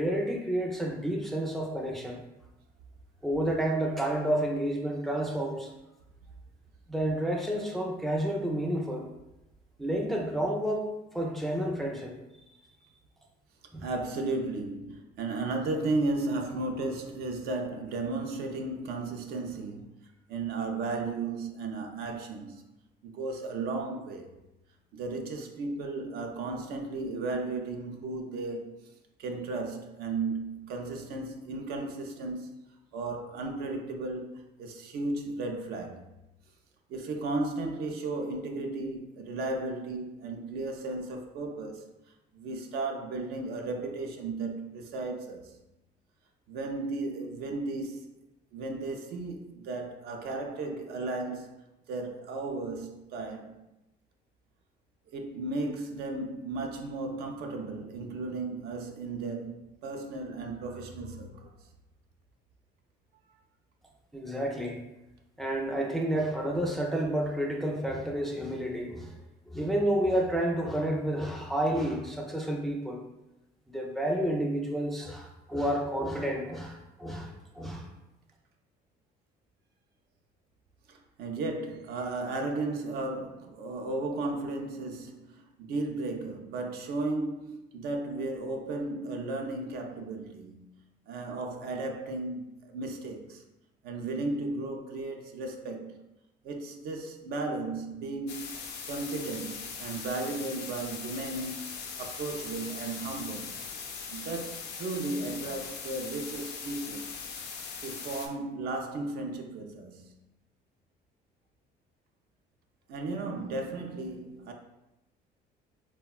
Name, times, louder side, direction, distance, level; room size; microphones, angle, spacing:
voice 1, 0.0-2.2 3.2-5.7 6.9-9.1 9.8-10.9 11.1-12.2 12.5-12.6 13.7-13.9 64.1-64.8 65.4-69.1 69.5-73.0 73.7-77.9, right 1 dB, ahead, 0.4 m, -30 dB
voice 2, 13.8-19.9 20.3-22.6 23.0-24.3 24.9-28.9 29.2-32.5 32.9-36.1 36.9-41.9 42.3-45.6 46.5-48.1 48.5-53.5 55.1-59.6 59.8-61.5 80.9-90.6 91.1-93.4 93.8-96.0 96.4-98.6 98.9-101.6 102.0-103.5 104.1-107.1 107.8-110.1 112.9-114.5, right 2 dB, 70° right, 0.4 m, -35 dB
sound 1, 98.3-108.3, left 5 dB, 75° left, 0.5 m, -40 dB
3.5 x 2.1 x 2.3 m
cardioid pair, 110°, 17 cm